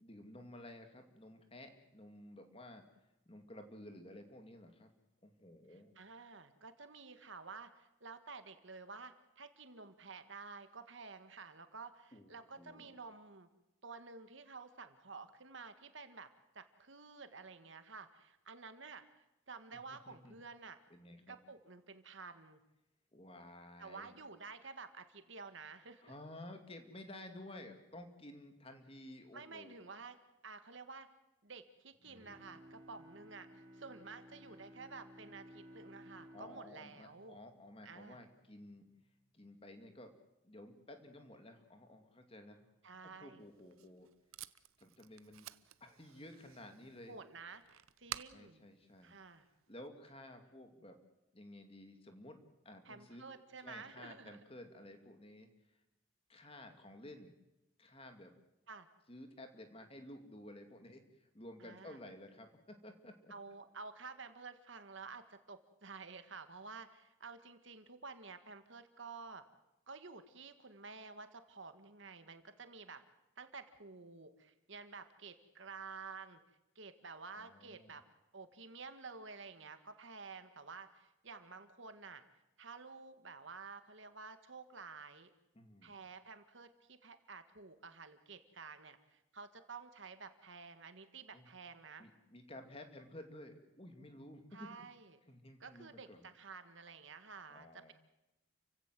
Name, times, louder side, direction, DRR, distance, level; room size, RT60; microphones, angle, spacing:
voice 1, 0.0-2.8 3.3-4.9 5.2-5.9 12.1-13.0 20.1-20.3 20.9-21.4 23.1-24.1 26.0-29.8 36.3-38.9 39.3-40.1 40.4-42.7 43.0-44.1 44.8-45.5 45.8-47.2 48.3-49.2 49.7-51.0 51.3-52.4 52.6-53.2 53.6-55.5 56.3-57.3 57.8-58.3 59.1-63.3 77.3-78.0 85.5-86.0 91.3-91.5 92.0-94.7 95.3-96.2 97.5-97.9, left 1 dB, 25° left, 6 dB, 2.3 m, -53 dB
voice 2, 5.7-13.5 13.8-20.8 21.3-22.6 23.8-26.1 29.3-30.2 30.4-31.1 31.4-37.4 37.8-38.2 42.8-43.4 47.1-48.6 49.0-49.5 52.9-54.4 58.7-58.9 61.6-62.0 63.3-69.4 69.9-73.0 73.4-76.4 76.8-78.1 78.3-82.2 82.6-85.3 85.8-92.1 94.5-95.2 95.6-97.9, right 4 dB, 60° right, 9 dB, 1.7 m, -51 dB
Bowed string instrument, 32.0-38.2 38.6-38.7, equal, 20° right, 7.4 m, -58 dB
Packing tape duct tape, 43.4-49.9, right 11 dB, 85° right, 0.7 m, -53 dB
29.5 x 16.5 x 7.6 m, 0.94 s
head